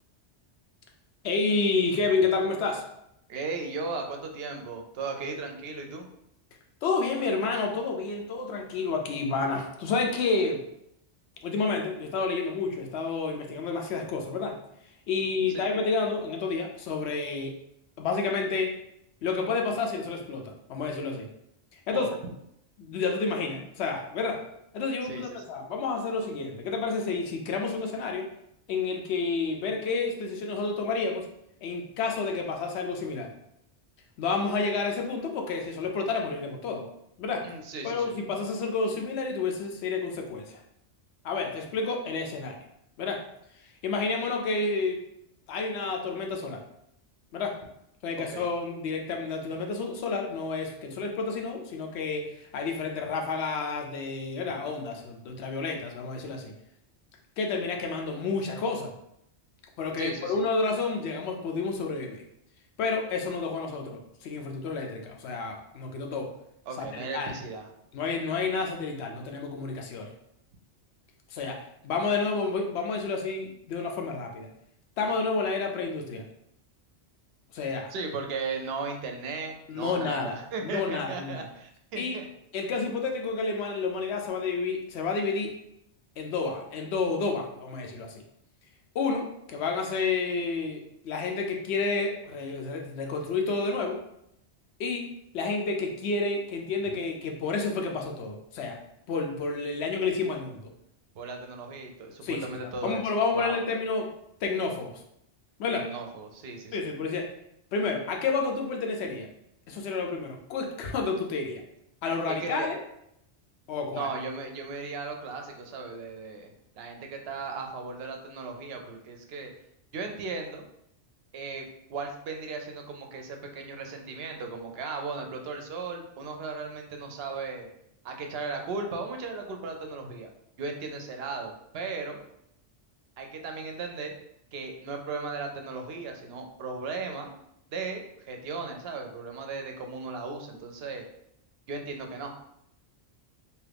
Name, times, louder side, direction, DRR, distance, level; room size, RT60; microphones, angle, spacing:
voice 1, 1.2-2.9 6.8-10.6 11.4-14.6 15.1-17.5 18.0-18.8 19.2-21.3 21.9-22.1 22.8-24.4 24.7-28.3 28.7-31.3 31.6-33.3 34.2-36.9 37.2-37.5 37.8-40.6 41.2-42.6 43.0-43.2 43.8-45.0 45.5-46.6 47.3-47.6 48.0-56.5 57.4-58.9 59.8-62.2 62.8-66.3 66.8-67.3 67.9-70.1 71.3-74.5 75.0-76.3 77.5-77.9 79.7-80.4 80.6-81.5 82.0-82.2 82.5-85.5 86.2-88.2 88.9-94.0 94.8-98.8 99.1-100.7 102.2-102.6 102.8-104.1 104.4-105.0 105.6-105.9 106.7-107.3 107.7-109.3 109.7-111.6 112.0-112.8 113.7-114.1, left 4 dB, 75° left, 2 dB, 0.9 m, -30 dB
voice 2, 3.3-6.1 15.5-15.7 21.9-22.2 25.0-25.4 37.4-38.1 48.2-48.5 60.0-60.4 66.7-67.7 77.9-82.3 101.2-103.0 103.3-103.6 105.7-106.9 112.3-112.7 113.9-119.5 119.9-120.6 121.3-127.7 128.0-130.3 130.6-132.2 133.2-134.1 134.5-137.4 137.7-141.0 141.7-142.3, right 4 dB, 65° right, 3 dB, 0.7 m, -36 dB
2.8 x 2.4 x 3.3 m, 0.77 s
omnidirectional pair, 1.2 m